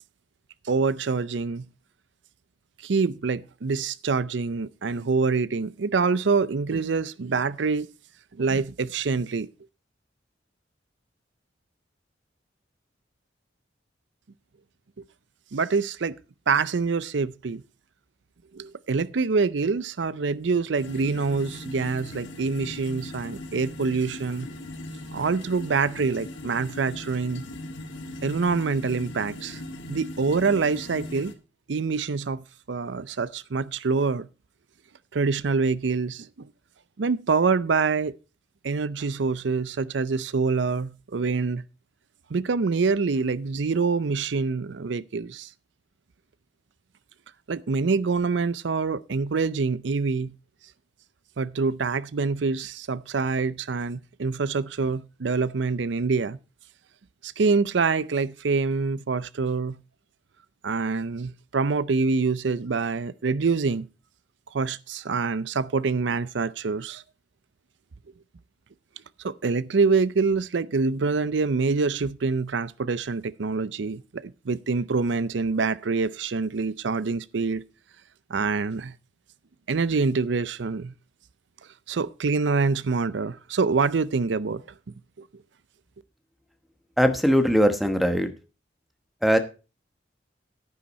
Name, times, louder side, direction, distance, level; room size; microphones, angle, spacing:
voice 1, 0.6-1.7 2.8-7.9 8.3-9.5 15.5-16.1 16.5-17.6 18.5-24.5 25.1-27.4 28.2-29.6 29.9-31.3 31.7-34.3 35.1-36.5 37.0-38.1 38.6-41.6 42.3-45.5 47.5-50.3 51.4-56.4 57.2-59.8 60.6-63.9 64.5-67.0 69.2-77.6 78.3-78.9 79.7-80.9 81.9-84.6 85.2-85.3, right 4 dB, 75° right, 0.5 m, -25 dB
sound 1, 20.8-31.3, left 1 dB, 85° left, 1.4 m, -39 dB
voice 2, 87.0-88.3 89.2-89.4, equal, ahead, 1.1 m, -20 dB
10.5 x 9.8 x 4.1 m
head